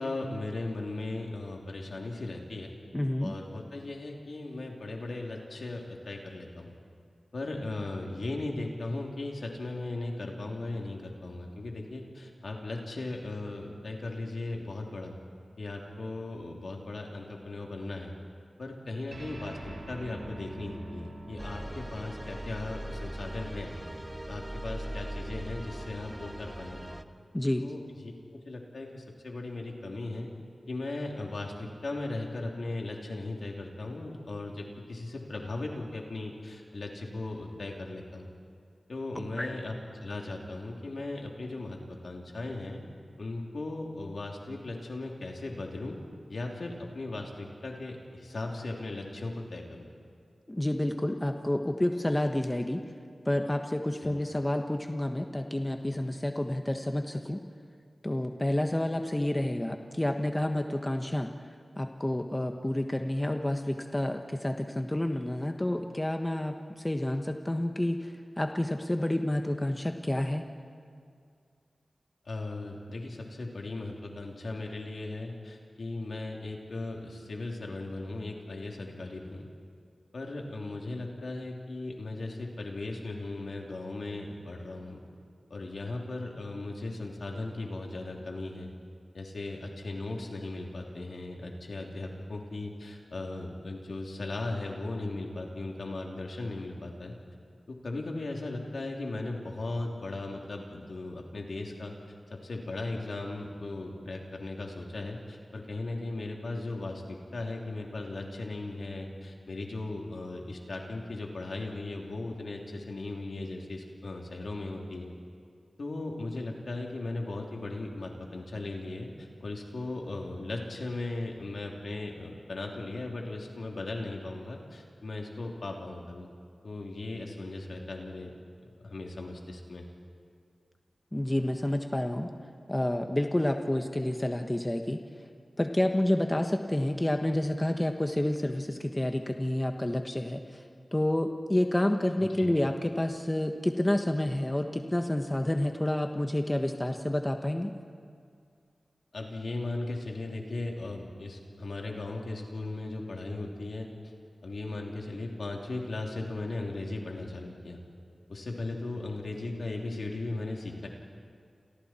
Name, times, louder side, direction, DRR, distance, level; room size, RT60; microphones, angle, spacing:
voice 1, 0.0-2.7 3.2-6.7 7.3-15.2 15.6-18.1 18.6-23.7 24.3-26.9 27.6-30.3 30.7-38.3 38.9-39.7 40.0-42.8 43.2-46.0 46.3-49.9 54.0-54.1 72.2-79.5 80.1-85.0 85.5-88.7 89.1-97.1 97.7-101.9 102.3-115.1 115.8-126.3 126.6-128.3 128.6-129.8 142.2-142.5 149.1-153.9 154.4-157.8 158.3-160.9, left 2 dB, 75° left, 0 dB, 3.2 m, -37 dB
voice 2, 2.9-3.3 27.3-27.7 39.3-39.5 50.5-52.8 53.2-57.4 58.0-61.3 61.8-66.6 66.8-68.1 68.4-70.5 131.1-132.3 132.7-135.0 135.6-140.4 140.9-147.7, left 1 dB, 20° left, 4 dB, 1.4 m, -29 dB
sound 1, 19.1-25.9, right 1 dB, 70° right, 6.0 m, -46 dB
sound 2, 21.4-27.0, right 1 dB, 10° right, 1.3 m, -40 dB
29.0 x 28.5 x 4.5 m, 2.2 s
cardioid pair, 45°, 0 cm